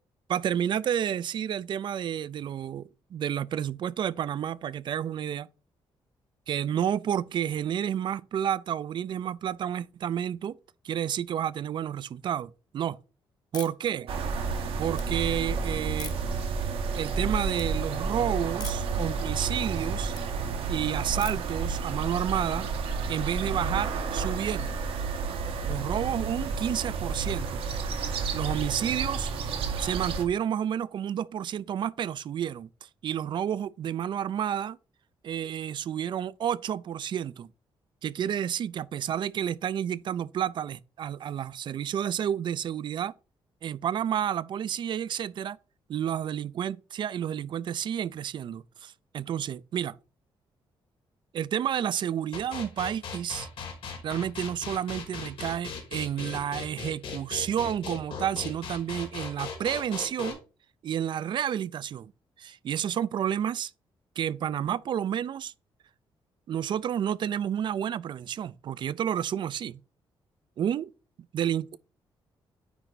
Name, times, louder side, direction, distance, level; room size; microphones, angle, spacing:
voice 1, 0.3-5.5 6.5-10.6 10.8-13.0 13.5-14.1 14.8-16.1 16.9-20.1 20.7-22.7 23.1-24.8 25.6-27.6 28.3-29.3 29.8-32.7 33.0-34.8 35.2-37.5 38.0-43.1 43.6-45.6 45.9-49.9 51.3-53.5 54.0-60.4 60.8-62.1 62.4-63.7 64.2-65.5 66.5-69.8 70.6-70.9 71.3-71.8, right 9 dB, 55° right, 0.4 m, -30 dB
sound 1, 13.5-13.9 14.4-15.0 16.0-16.4 16.9-17.3 17.5-17.7 18.6-19.0 19.3-20.2 21.2-21.6, left 6 dB, 45° left, 1.0 m, -42 dB
sound 2, 14.1-30.2, right 5 dB, 75° right, 1.1 m, -31 dB
sound 3, 52.3-60.3, left 5 dB, 70° left, 2.2 m, -37 dB
9.3 x 3.3 x 4.0 m
cardioid pair, 110°, 9 cm